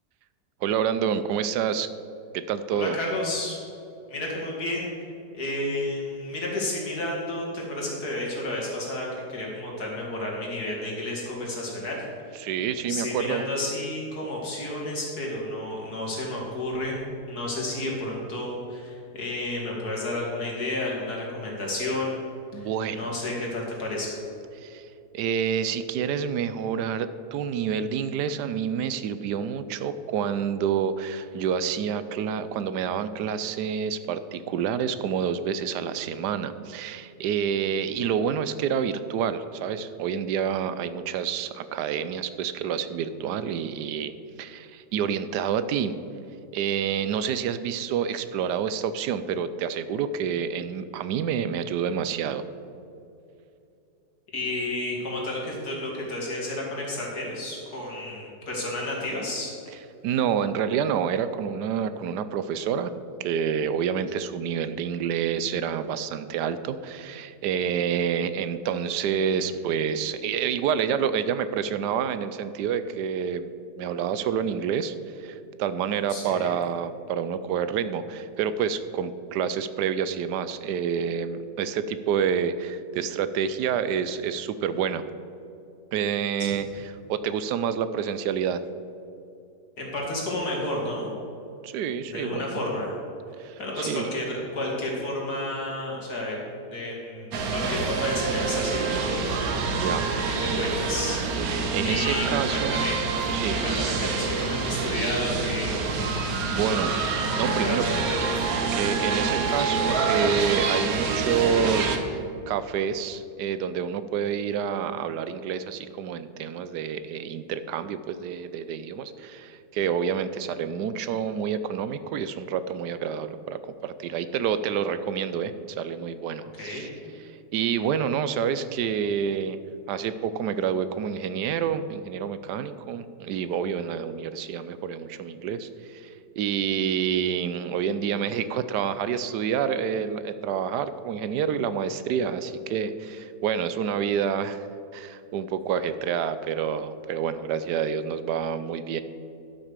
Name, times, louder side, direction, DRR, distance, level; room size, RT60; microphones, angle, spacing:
voice 1, 0.6-1.9 2.3-3.0 12.4-13.4 22.5-23.2 24.5-46.0 46.5-52.4 60.0-62.9 63.2-73.5 73.8-85.0 85.9-88.6 91.6-92.6 93.4-94.2 99.7-100.1 101.4-102.9 103.3-103.6 106.5-107.9 108.7-126.9 127.2-129.6 129.9-144.7 144.9-149.0, right 7 dB, 80° right, 13 dB, 1.2 m, -28 dB
voice 2, 2.7-3.6 4.1-4.9 5.3-12.0 12.3-12.5 12.9-17.0 17.3-22.2 22.6-24.2 54.3-59.5 76.1-76.5 86.5-86.7 89.8-91.1 92.1-92.9 93.6-96.4 96.7-99.0 99.6-99.8 100.3-103.1 103.6-105.8 107.6-108.0 126.6-126.8, left 1 dB, 65° left, -3 dB, 2.9 m, -31 dB
sound 1, 97.3-112.0, right 4 dB, 65° right, 1.5 m, -26 dB
11.5 x 6.1 x 6.6 m, 2.6 s
omnidirectional pair, 1.8 m